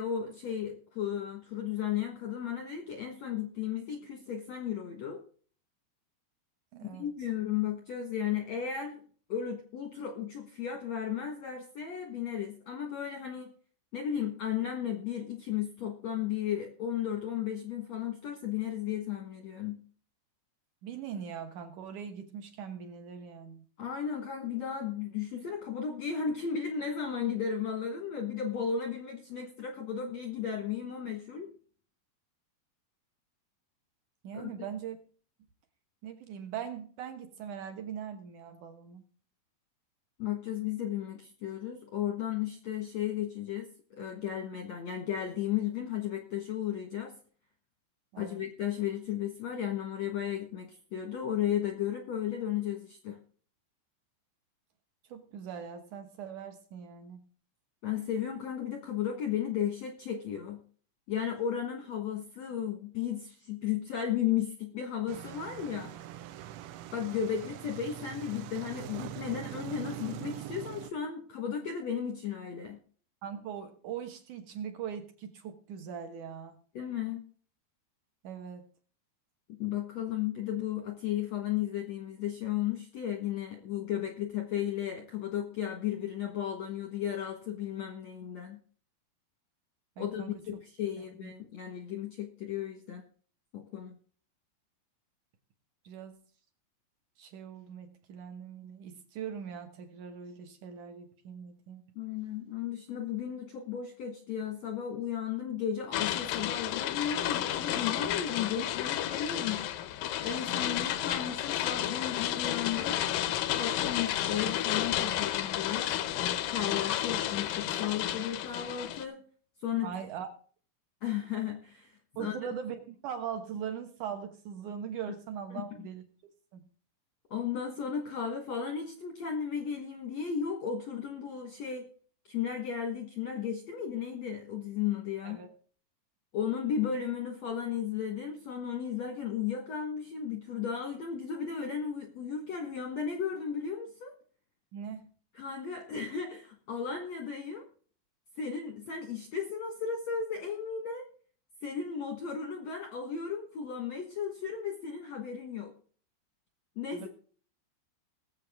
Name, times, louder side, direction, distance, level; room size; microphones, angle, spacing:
voice 1, 0.0-5.2 6.8-9.0 9.3-13.5 13.9-19.8 23.8-31.5 34.3-34.5 40.2-47.1 48.2-53.2 57.8-60.6 61.1-65.9 66.9-72.8 76.7-77.2 79.6-88.6 90.0-93.0 93.5-93.9 101.9-109.6 110.2-113.0 113.5-115.9 116.5-119.2 119.6-119.9 121.0-121.9 122.2-122.3 125.5-125.9 127.3-131.9 132.3-135.4 136.3-144.1 145.3-147.6 148.4-151.0 151.6-155.7 156.8-157.1, left 8 dB, 70° left, 1.6 m, -34 dB
voice 2, 6.7-7.1 20.8-23.6 34.2-35.0 36.0-39.0 48.1-48.4 55.1-57.2 73.2-76.6 78.2-78.7 90.0-90.3 91.2-91.3 95.8-96.2 97.2-101.9 119.8-120.3 122.2-126.1 126.5-126.6 135.2-135.5 144.7-145.1 156.9-157.1, right 8 dB, 65° right, 2.0 m, -41 dB
sound 1, 65.1-70.9, right 12 dB, 90° right, 3.2 m, -43 dB
sound 2, 105.9-119.0, left 12 dB, 85° left, 2.0 m, -32 dB
20.5 x 7.7 x 3.6 m
omnidirectional pair, 5.2 m